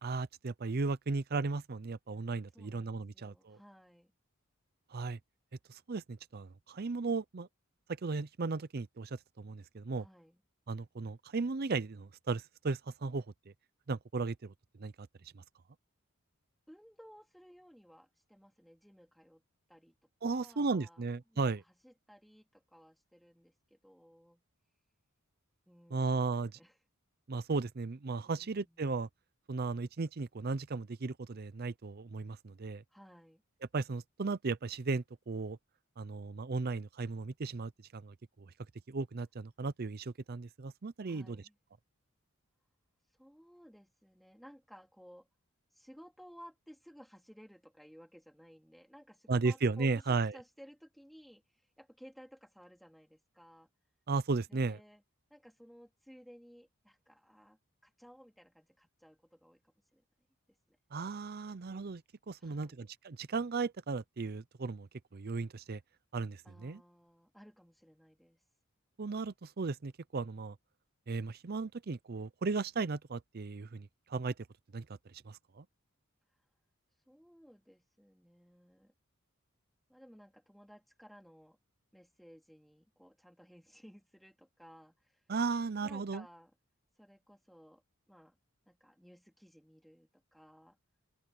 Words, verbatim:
ああ、ちょっとやっぱ誘惑に駆られますもんね、やっぱオンラインだとそうなんいろんなもの見ちゃうですよ。と。はい。はい。えっと、そうですね、ちょっとあの、買い物、ま、先ほどね、暇な時にっておっしゃってたと思うんですけども、はい。あの、この買い物以外でのスタルスストレス発散方法って、普段心がけていることって何かあったりしますか？運動をするようにはしてますね。ジム通ったりとああ、そうなんですか、ね。うん、はい。走ったりとかはしてるんですけど、うーん。まあ、じま、そうですね、まあ、走るっうん。ては、そんなあのいちにちにこう何時間もできることでないと思いますので、はい。やっぱりその、となるとやっぱり自然とこう、あの、ま、オンラインの買い物を見てしまうって時間が結構比較的多くなっちゃうのかなという印象を受けたんですが、そのあたりどうでしはい。ょうか？そうですね。なんかこう、仕事終わってすぐ走れるとかいうわけじゃないんで、なんか仕あ、事終わってこうですよね、むしゃくしゃはい。してる時に、やっぱ携帯とか触るじゃないですか。ああ、そうですね。で、なんかそのついでに、なんか、あ、買っちゃおうみたいな感じで買っちゃうことが多いかもしれないですね。ああ、なるほど。結構そのなんていうか、はい。じか時間が空いたからっていうところも結構要因としてあるんですよね。ああ、あるかもしれないです。となるとそうですね、結構あの、まあ、ええ、ま、暇の時にこう、これがしたいなとかっていう風に考えていることって何かあったりしますか？そうですね。ま、でもなんか友達からのメッセージにこうちゃんと返信するとか、ああ、なるなんほど。かそれこそ、まあ、なんかニュース記事見るとか、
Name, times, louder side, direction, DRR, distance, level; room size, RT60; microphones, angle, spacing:
voice 1, 0.0-3.6 4.9-5.2 5.7-7.5 8.0-10.0 10.7-13.5 13.9-14.5 14.8-15.1 15.3-15.4 20.2-21.6 25.9-26.5 27.3-29.1 29.5-32.8 33.7-35.6 36.0-38.1 38.9-41.4 49.3-50.3 54.1-54.8 60.9-62.0 62.3-65.8 66.1-66.8 69.0-70.6 71.1-74.3 74.7-74.8 75.3-75.6 85.3-86.2, right 4 dB, 45° right, 0.5 m, -35 dB
voice 2, 2.5-4.1 10.0-10.4 16.7-19.4 19.7-19.9 20.3-24.4 25.7-26.8 28.2-29.0 32.9-33.4 41.0-41.6 43.2-45.3 45.7-53.7 54.5-55.0 55.3-60.0 60.7-60.8 62.4-62.9 66.4-68.4 77.1-78.9 79.9-81.6 81.9-85.2 85.8-86.5 87.0-88.4 88.7-90.8, equal, ahead, 3.2 m, -58 dB
open air
head